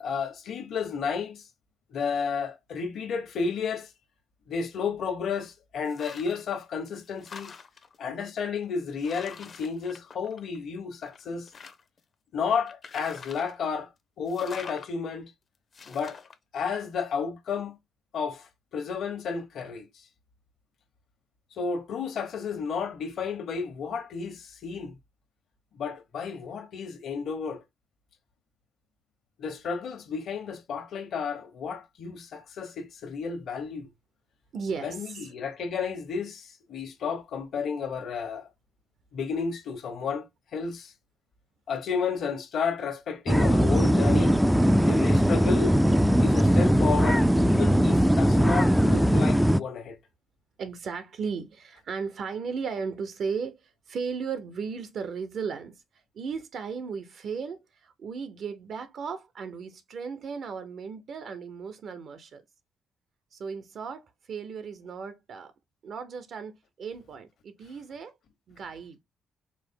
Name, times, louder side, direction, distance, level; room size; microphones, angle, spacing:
voice 1, 0.0-1.4 1.9-3.9 4.5-7.5 8.0-11.5 12.3-13.9 14.2-15.3 15.9-16.2 16.5-17.8 18.1-19.9 21.6-25.0 25.7-27.6 29.4-33.9 34.8-38.5 39.1-40.2 40.5-40.9 41.7-44.4 44.8-45.8 46.2-50.0, left 6 dB, 65° left, 1.3 m, -32 dB
sound 1, 5.9-6.5 6.9-8.0 8.6-8.7 9.0-10.7 11.1-12.0 12.7-13.6 14.3-14.9 15.7-16.4, left 5 dB, 45° left, 0.7 m, -46 dB
voice 2, 34.5-35.3 50.6-62.4 63.3-65.5 65.8-68.2 68.5-69.0, right 5 dB, 60° right, 0.6 m, -36 dB
sound 2, 43.3-49.6, equal, 5° right, 0.3 m, -20 dB
4.8 x 2.0 x 3.7 m
cardioid pair, 90°, 0 cm